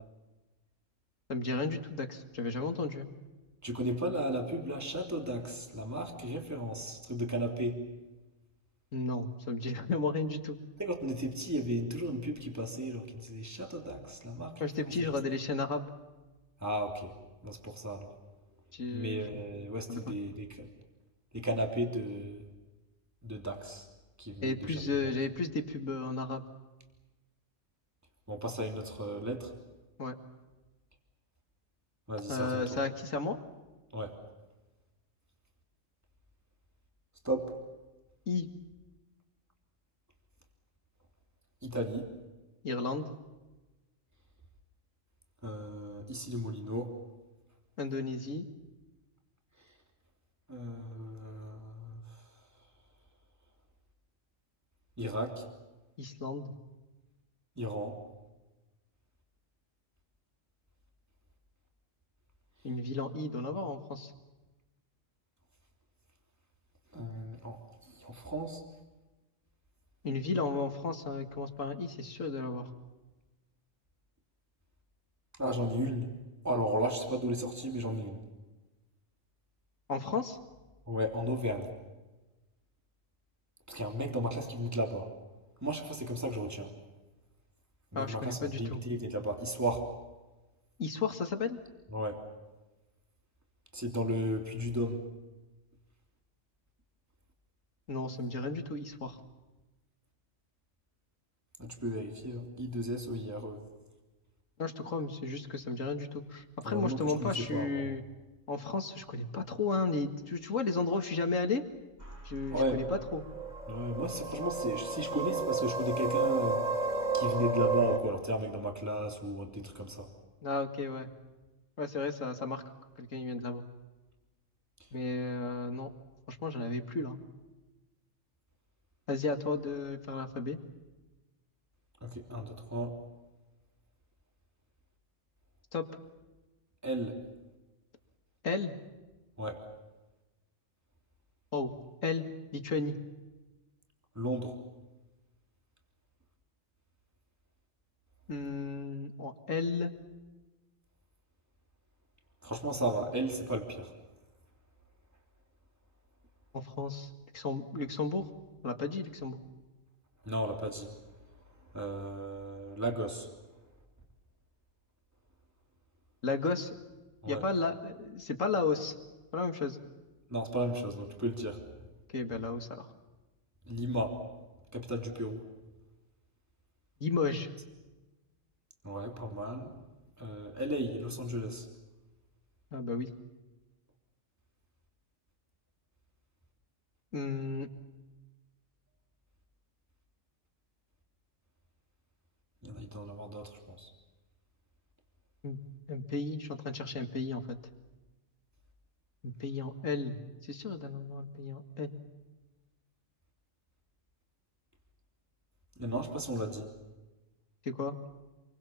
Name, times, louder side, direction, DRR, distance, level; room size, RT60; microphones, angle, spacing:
voice 1, 1.3-3.1 8.9-10.6 14.6-15.9 18.7-19.3 19.9-20.2 24.4-26.4 30.0-30.1 32.3-33.4 38.3-38.5 42.6-43.1 47.8-48.5 56.0-56.5 62.6-64.1 70.0-72.7 79.9-80.4 87.9-88.8 90.8-91.6 97.9-99.2 104.6-108.0 108.5-111.6 112.2-112.8 113.1-113.2 120.4-121.1 121.8-122.6 123.0-123.6 124.9-125.9 126.3-127.2 129.1-130.6 135.7-135.9 138.4-138.8 141.5-141.7 142.0-142.3 142.5-143.0 148.3-149.9 156.5-158.3 158.6-159.4 166.2-166.7 167.3-168.9 169.3-169.8 172.1-172.9 177.0-177.5 182.7-183.1 187.1-187.7 195.4-195.6 195.9-197.6 199.2-202.0 207.7-207.9, left 3 dB, 75° left, 7 dB, 2.3 m, -34 dB
voice 2, 3.6-7.8 10.8-15.1 16.6-17.1 17.4-18.1 18.9-20.7 21.3-22.4 23.2-23.9 24.2-24.7 25.0-25.1 28.3-29.5 32.1-32.6 33.9-34.1 37.2-37.5 41.6-42.1 45.4-46.9 50.5-52.2 55.0-55.4 57.6-58.0 66.9-67.6 67.8-68.6 75.4-76.1 76.4-78.2 80.9-81.7 83.7-85.1 85.6-86.7 87.9-89.9 91.9-92.2 93.7-95.0 101.6-103.6 106.6-108.0 112.5-112.8 113.7-116.6 117.1-120.1 132.0-133.0 136.8-137.2 139.4-139.7 144.1-144.5 152.4-153.9 160.2-160.9 161.7-163.3 167.2-167.4 170.3-171.6 173.7-174.2 174.7-175.4 178.8-179.7 180.2-181.7 192.6-193.9 205.8-206.7, equal, 10° right, 2 dB, 3.2 m, -35 dB
sound 1, 112.0-118.0, right 4 dB, 30° right, 4.1 m, -33 dB
28.5 x 23.0 x 7.2 m, 1.1 s
omnidirectional pair, 1.3 m